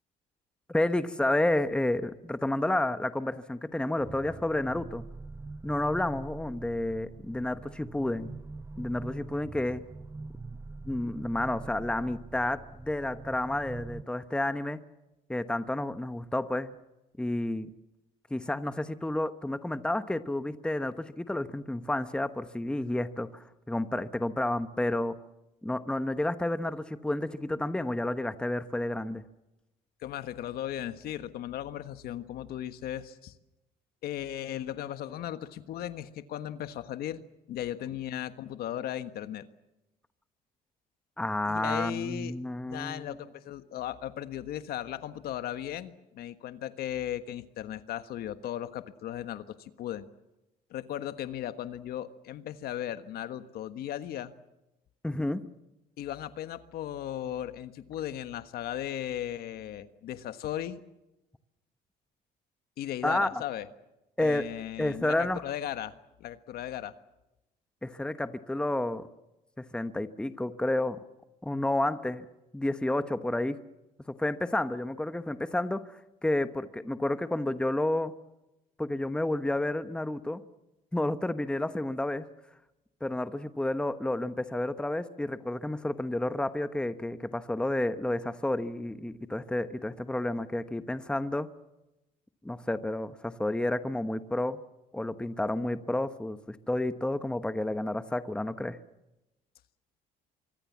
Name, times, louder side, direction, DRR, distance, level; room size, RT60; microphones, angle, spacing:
voice 1, 0.7-5.0 5.6-8.3 8.8-9.8 10.8-14.8 15.3-16.7 17.2-17.7 18.3-25.2 25.6-29.2 41.2-43.2 55.0-55.5 63.0-63.4 64.2-64.5 64.8-65.4 67.8-69.1 69.6-71.0 71.4-72.2 72.5-73.6 74.2-78.1 78.8-80.4 80.9-82.3 83.0-91.5 92.4-94.6 94.9-98.8, left 1 dB, 5° left, 11 dB, 1.1 m, -30 dB
sound 1, 4.0-14.0, right 3 dB, 15° right, 0.9 m, -44 dB
voice 2, 30.0-33.3 34.0-37.2 37.5-39.5 41.5-50.0 50.7-54.3 56.0-60.8 62.8-63.7 64.2-66.9, left 11 dB, 70° left, 11 dB, 1.4 m, -37 dB
25.0 x 24.0 x 7.3 m, 0.95 s
cardioid pair, 110°, 17 cm